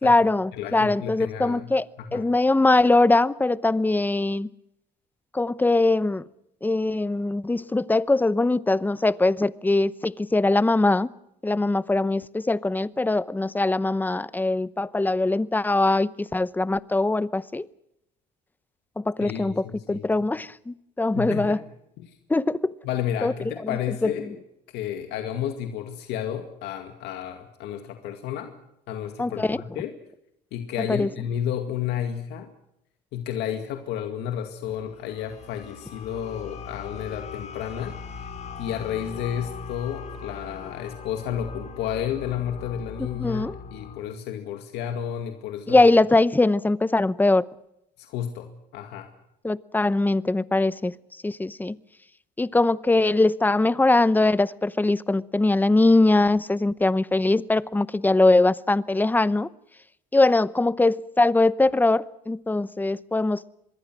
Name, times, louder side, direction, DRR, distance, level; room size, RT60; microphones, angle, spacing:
voice 1, 0.0-1.8 2.1-4.5 5.3-6.2 6.6-11.1 11.4-17.7 19.0-21.6 22.3-22.7 23.2-24.1 29.2-29.6 30.9-31.1 43.0-43.5 45.7-47.5 49.4-50.9 51.2-51.8 52.4-59.5 60.1-63.4, left 2 dB, 10° left, 17 dB, 0.8 m, -22 dB
voice 2, 0.5-1.7 2.0-2.3 19.2-20.1 21.1-21.6 22.0-22.1 22.8-24.4 24.7-28.5 28.9-29.9 30.5-32.5 33.1-38.0 38.6-45.9 48.0-49.1, left 9 dB, 90° left, 5 dB, 2.2 m, -31 dB
sound 1, 34.6-44.0, left 5 dB, 45° left, 5.3 m, -40 dB
26.0 x 21.5 x 6.2 m, 0.81 s
cardioid pair, 110°, 17 cm